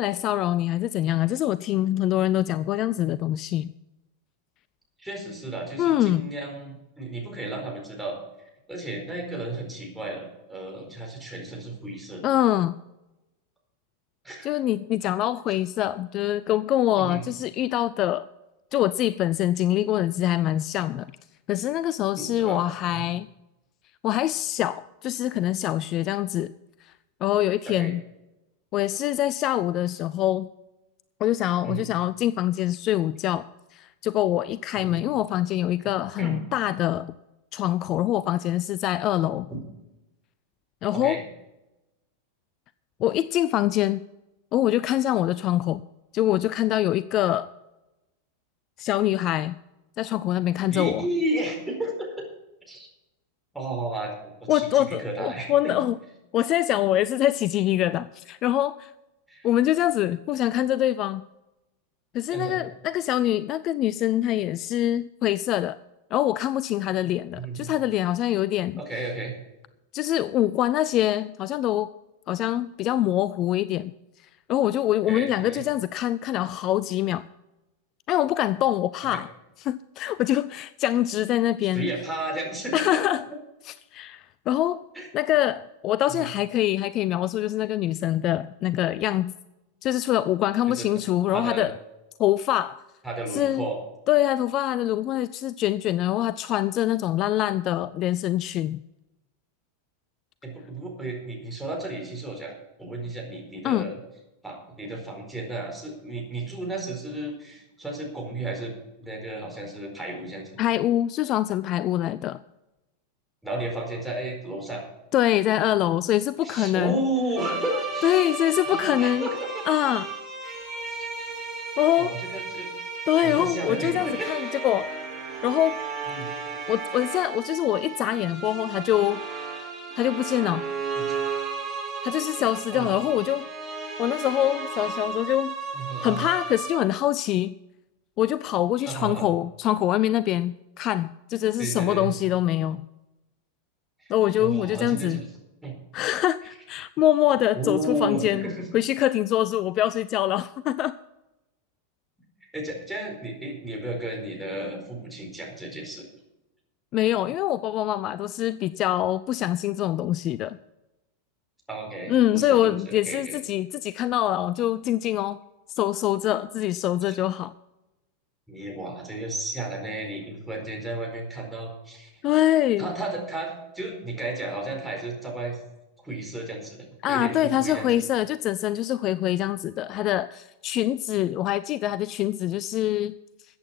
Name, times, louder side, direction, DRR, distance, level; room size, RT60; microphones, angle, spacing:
voice 1, 0.0-3.7 5.8-6.3 12.2-12.8 14.4-18.3 18.7-21.1 21.5-23.3 24.0-26.5 26.8-26.9 27.2-28.0 28.7-30.5 31.2-33.5 33.7-37.1 37.5-39.5 40.8-41.2 43.0-44.0 44.5-45.8 46.1-47.5 48.8-49.6 50.0-51.0 54.5-56.0 56.3-58.9 59.4-61.2 62.1-65.8 66.1-68.8 69.9-71.9 72.3-73.9 74.5-77.2 78.1-79.3 79.6-81.9 82.7-83.2 83.7-84.8 85.1-89.3 89.8-91.7 92.2-92.8 93.3-93.7 94.1-98.8 103.6-103.9 110.6-112.4 115.1-117.0 118.0-119.3 119.7-120.1 121.8-122.1 123.1-124.9 125.4-125.8 126.7-129.2 130.0-130.7 132.0-133.5 134.0-135.5 136.0-137.5 138.2-142.8 144.1-145.2 145.9-148.4 148.7-150.9 156.9-160.6 162.1-165.4 165.8-167.5 172.2-172.9 177.0-183.1, left 13 dB, 35° left, 17 dB, 0.3 m, -24 dB
voice 2, 5.0-8.2 8.7-12.3 14.2-14.5 17.0-17.2 22.1-22.6 22.9-23.1 27.6-28.0 31.6-31.9 34.7-35.0 36.2-36.4 40.9-41.2 50.7-52.3 52.7-52.9 53.5-55.8 59.3-59.5 62.3-62.6 67.3-67.7 68.8-69.3 75.1-75.6 79.1-79.2 81.7-83.0 84.9-85.1 86.1-86.3 90.7-90.9 91.3-91.7 93.0-93.8 100.4-104.0 104.4-108.7 109.0-110.4 113.4-114.8 116.4-118.2 118.7-119.6 120.9-121.1 122.0-122.7 123.2-124.3 126.1-126.3 131.0-131.2 132.4-132.9 135.7-136.2 138.8-139.3 141.6-142.1 144.0-144.1 144.4-145.3 145.6-145.8 147.5-148.7 152.5-156.0 161.7-162.8 163.0-163.4 167.1-167.2 168.5-172.1 172.8-175.6 176.0-178.0, right 1 dB, 5° right, -1 dB, 4.5 m, -33 dB
sound 1, 117.4-136.8, right 4 dB, 20° right, 4.5 m, -34 dB
14.0 x 8.7 x 5.8 m, 0.97 s
figure-of-eight pair, 90°, 0 cm